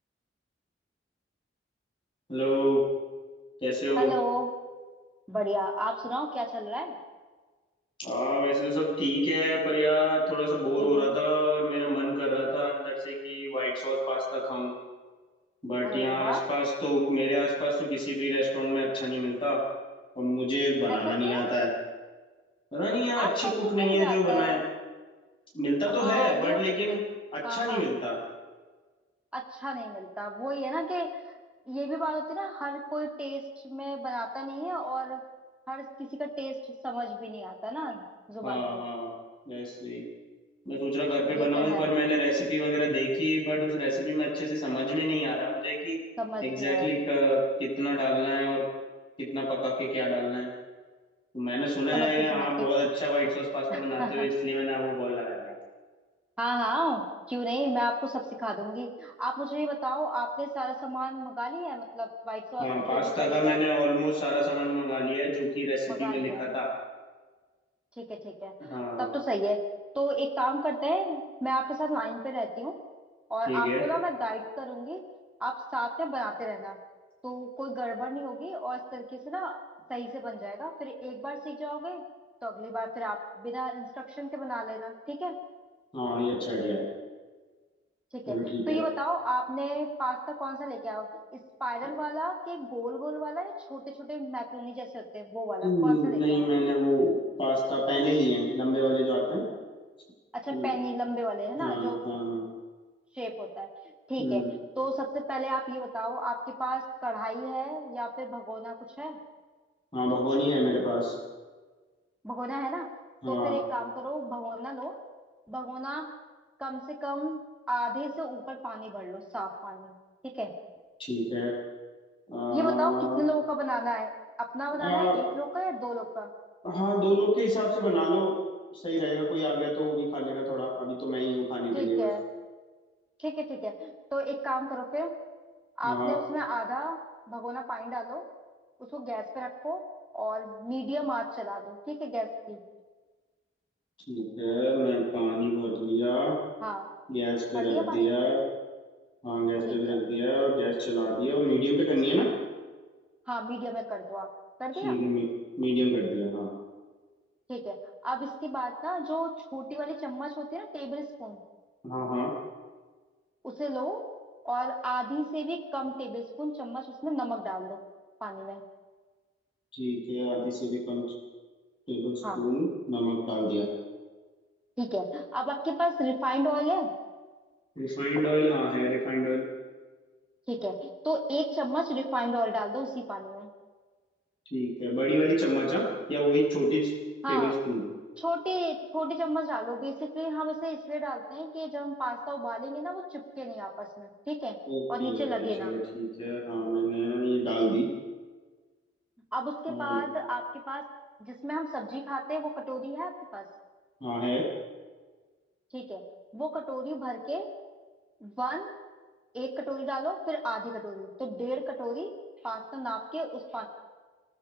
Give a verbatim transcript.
Hello. कैसे हो? Hello. बढ़िया, आप सुनाओ क्या चल रहा है। हाँ, वैसे तो सब ठीक है, पर यार थोड़ा सा बोर हो रहा हम्म। था और मेरा मन कर रहा था अंदर से कि व्हाइट सॉस पास्ता खाऊं। बट अरे यहाँ वाह। आसपास तो मेरे आसपास तो किसी भी रेस्टोरेंट में अच्छा नहीं मिलता और मुझे ऐसा बनाना नहीं क्यों? आता है। पता नहीं यार, अच्छे आसपास कुक तो नहीं मिल है जो जाता है। बनाए। मिलता तो है हाँ बट जो। लेकिन हाँ अच्छा नहीं हाँ। मिलता। अच्छा नहीं मिलता, वही है ना कि ये भी बात होती है ना, हर कोई टेस्ट में बनाता नहीं है, और हर किसी का टेस्ट समझ भी नहीं आता ना जुबान हाँ पे। हाँ, वैसे ही मैं सोच रहा घर पे ये तो बनाऊं, है। पर मैंने रेसिपी वगैरह देखी बट उस रेसिपी में अच्छे से समझ में नहीं आ रहा मुझे कि समझ नहीं आया। एग्जैक्टली exactly कितना डालना है और कितना पका के क्या डालना है। तो मैंने सुना समझ है गई समझ आप गई। बहुत अच्छा व्हाइट सॉस पास्ता बनाते हो, इसलिए मैंने आपको कॉल लगा दिया। हाँ हाँ, क्यों नहीं, मैं आपको सब सिखा दूंगी। आप मुझे ये बताओ, आपने सारा सामान मंगा लिया है, मतलब व्हाइट सॉस हाँ, जो भी पास्ता का चाहिए। मैंने ऑलमोस्ट सारा सामान मंगा लिया है जो कि रेसिपी मंगा में लिया लिखा है। था। ठीक है ठीक है। तब हाँ। तो सही है। तो एक काम करते हैं, मैं आपके साथ लाइन पे रहती हूँ, और ठीक है। आपको ना मैं गाइड करूंगी। आप साथ में बनाते रहना, तो कोई गड़बड़ नहीं होगी, और इस तरीके से ना सही से बन जाएगा। फिर एक बार सीख जाओगे तो अगली बार फिर आप बिना इंस्ट्रक्शन के बना लेना, ठीक है। हाँ, ये अच्छा आइडिया है। ठीक है। चलो ठीक तो है। ये बताओ, आपने पास्ता कौन सा लेके आओ, स्पाइरल वाला के गोल गोल वाला, या छोटे छोटे मैक्रोनी जैसे होते हैं वो वाला, कौन सा हम्म, लेके नहीं, आओ। मैंने वो पास्ता पैने लिए हैं, लंबे वाले जो आते हैं। अच्छा, हम्म, पेनी लंबे वाले है ना, हाँ जो हाँ हाँ। शेप होता है। ठीक है। हम्म। तो सबसे पहले आप ये बताओ, आपके पास कढ़ाई है या फिर भगोना कुछ है। हाँ, भगोनी है मेरे पास। भगोना है ना। तो फिर हाँ। एक काम करो, भगोना लो। भगोना कम से कम आधे से ऊपर पानी भर लो, साफ पानी। ठीक है। ठीक है। ये बताओ कितने आ, लोगों का बनाना है, अपना बनाना है, आ, एक लोग का या दो लोग का। हाँ, दो लोग के हिसाब से बना लो। सही रहेगा, कोई आ गया तो वो भी खा लेगा थोड़ा, अभी तो मैं ही हूँ खाने के लिए ठीक है बस। ठीक है ठीक है। तो एक काम करो फिर, आपने हाँ। उसमें आधा भगोना पानी डालो, उसको गैस पे रखो, और मीडियम आंच चला दो, ठीक है, गैस की। ठीक है, मैं पानी भर लिया। हाँ। गैस पे भर रख दिया पानी। दिया। हाँ, गैस पे ठीक भी है। रख दिया और गैस चला दिया और मीडियम पे करनी है ना? हाँ मीडियम में कर दो आप। कर दिया। ठीक है, मी, मीडियम कर दिया, हाँ। ठीक है। अब इसके बाद ना, जो छोटी वाली चम्मच होती है ना, टेबल स्पून, हाँ हाँ। उसे लो, और आधी से भी कम टेबल स्पून चम्मच उसमें नमक डाल दो, पानी में। ठीक है, आधी से भी कम टेबल हाँ। स्पून नमक डाल दिया। ठीक है। अब आपके पास रिफाइंड ऑयल है। रिफाइंड ऑयल, हाँ है रिफाइंड ऑयल। ठीक है। तो एक चम्मच रिफाइंड ऑयल डाल दो उसी पानी में। ठीक है, बड़ी वाली चम्मच, हाँ, या वही छोटी टेबल हाँ, स्पून? छोटी छोटी चम्मच डालो। बेसिकली हम इसे इसलिए डालते हैं कि जब हम पास्ता उबालेंगे ना, वो चिपके नहीं आपस में, ठीक है, और ओके नीचे ओके, लगे ना। चलो ठीक है, हाँ मैंने ये डाल दी। अब उसके और बाद आपके पास, जिसमें हम सब्जी खाते हैं, वो कटोरी है आपके पास। हाँ है। ठीक है। वो कटोरी भर के, वन, एक कटोरी डालो, फिर आधी कटोरी, तो डेढ़ कटोरी पास्ता नाप के उस पानी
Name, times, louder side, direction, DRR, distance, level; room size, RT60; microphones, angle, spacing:
voice 1, 2.3-2.8 3.6-4.1 8.0-14.7 15.6-19.6 20.2-21.7 22.7-24.6 25.5-27.0 27.3-28.2 38.4-39.1 39.5-40.1 40.7-46.0 46.4-48.6 49.3-50.5 51.3-55.5 62.6-66.7 68.7-69.1 73.5-73.8 85.9-86.8 88.3-88.8 95.6-99.5 100.5-100.7 101.6-102.5 104.2-104.5 109.9-111.2 113.2-113.6 121.0-121.5 122.3-123.2 124.8-125.2 126.6-128.4 128.7-132.1 135.8-136.2 144.1-146.3 147.1-148.4 149.2-152.3 154.8-155.3 155.6-156.5 161.8-162.3 169.7-171.0 171.9-173.7 177.8-179.4 184.5-186.9 187.3-187.8 194.6-197.9 199.7-200.0 204.0-204.4, equal, 30° left, -1 dB, 7.2 m, -28 dB
voice 2, 4.0-4.5 5.3-6.9 10.8-11.2 15.8-16.4 20.9-21.5 23.2-24.6 25.9-26.6 26.9-27.0 27.4-27.8 29.3-31.2 31.7-35.2 35.7-38.8 41.3-41.8 46.2-46.9 51.9-52.7 53.7-54.3 56.4-63.6 65.9-66.4 68.0-69.6 69.9-72.7 73.3-75.0 75.4-76.8 77.2-79.6 79.9-82.0 82.4-85.3 88.1-96.5 100.3-102.0 103.1-103.7 104.1-104.4 104.8-109.2 112.2-112.9 113.3-114.9 115.5-116.1 116.6-117.4 117.7-119.9 120.3-120.5 122.5-124.1 124.4-126.3 131.7-132.2 133.2-135.1 135.8-137.0 137.3-138.2 138.9-139.8 140.1-142.6 146.6-146.8 147.5-148.1 149.7-150.0 153.3-154.3 154.6-155.0 157.5-157.8 158.0-161.4 163.4-164.0 164.4-167.8 168.2-168.6 172.2-172.4 174.8-176.9 180.5-183.5 187.2-187.5 188.2-194.6 194.9-195.7 199.3-200.8 201.2-203.4 205.7-206.0 206.3-207.5 208.2-208.7 209.3-212.1 212.4-213.7, right 1 dB, 5° right, 0 dB, 2.2 m, -33 dB
25.0 x 20.0 x 5.4 m, 1.3 s
head